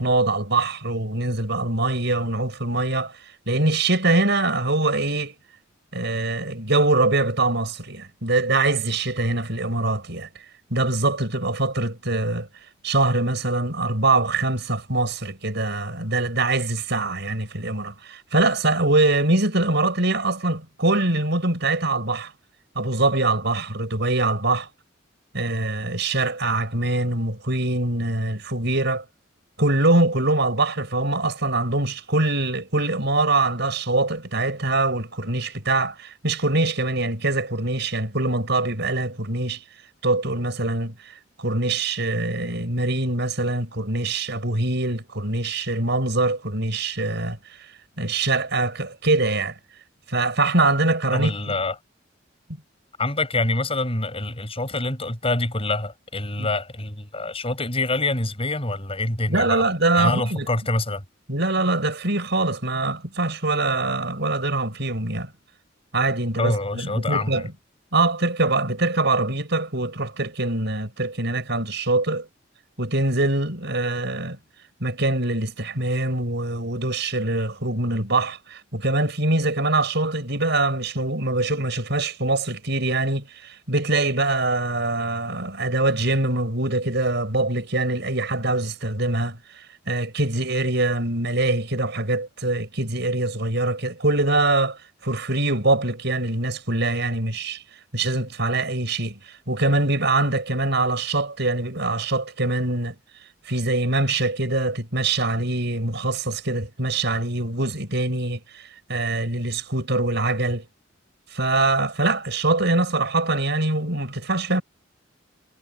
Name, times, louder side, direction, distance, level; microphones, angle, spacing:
voice 1, 0.0-3.1 3.5-5.4 5.9-10.3 10.7-12.5 12.8-22.3 22.7-24.7 25.3-29.0 29.6-39.6 40.0-47.4 48.0-49.5 50.1-51.6 56.4-56.5 59.3-60.5 61.3-65.3 65.9-67.5 67.9-72.3 72.8-74.4 74.8-89.4 89.9-97.6 97.9-102.9 103.5-108.6 108.9-110.6 111.3-114.6, right 2 dB, 60° right, 6.7 m, -23 dB
voice 2, 51.1-51.8 53.0-59.6 60.0-61.0 66.4-67.4, left 2 dB, 30° left, 7.8 m, -26 dB
head